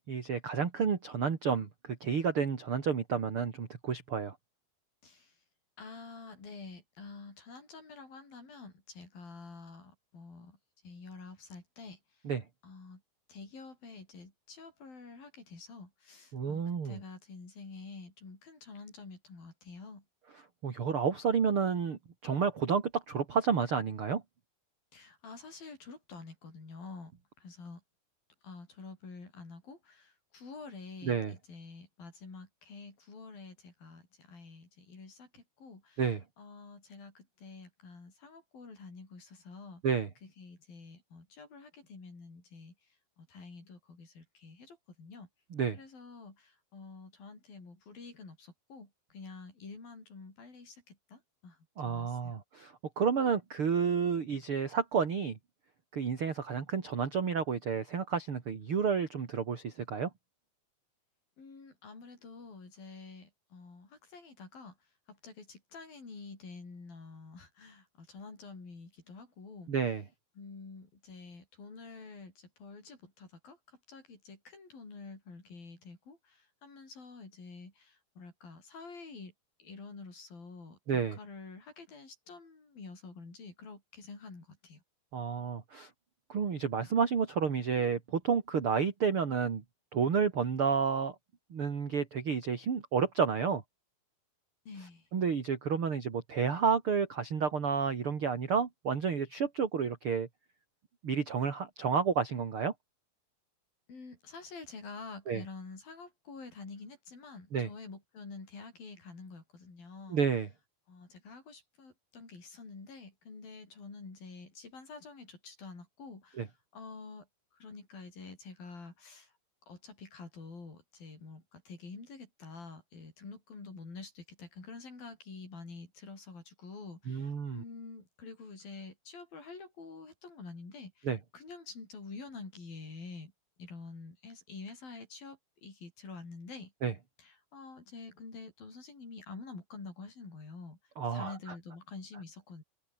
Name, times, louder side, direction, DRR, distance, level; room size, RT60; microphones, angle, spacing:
voice 1, 0.1-4.3 12.2-12.4 16.3-17.0 20.6-24.2 31.0-31.3 36.0-36.2 39.8-40.1 45.5-45.8 51.8-55.4 55.9-60.1 69.7-70.0 80.9-81.2 85.1-85.9 86.3-89.6 89.9-91.1 91.5-93.6 95.1-100.3 101.0-102.7 105.3-105.4 107.5-107.7 110.1-110.5 116.4-116.5 127.1-127.6 131.0-131.2 136.8-136.9 141.0-141.3, right 6 dB, 40° right, 2.7 m, -30 dB
voice 2, 5.0-5.3 5.8-10.6 10.8-12.0 12.6-13.0 13.3-20.0 24.9-27.1 27.4-27.8 28.4-39.8 40.2-42.7 43.2-45.3 45.7-51.6 51.8-52.4 61.4-64.8 65.1-69.7 70.4-79.3 79.6-80.8 81.1-84.8 94.7-95.1 103.9-110.2 110.9-117.3 117.5-119.3 119.7-133.3 133.6-136.7 137.2-140.8 141.0-142.6, left 4 dB, 60° left, 9.6 m, -48 dB
open air
omnidirectional pair, 4.7 m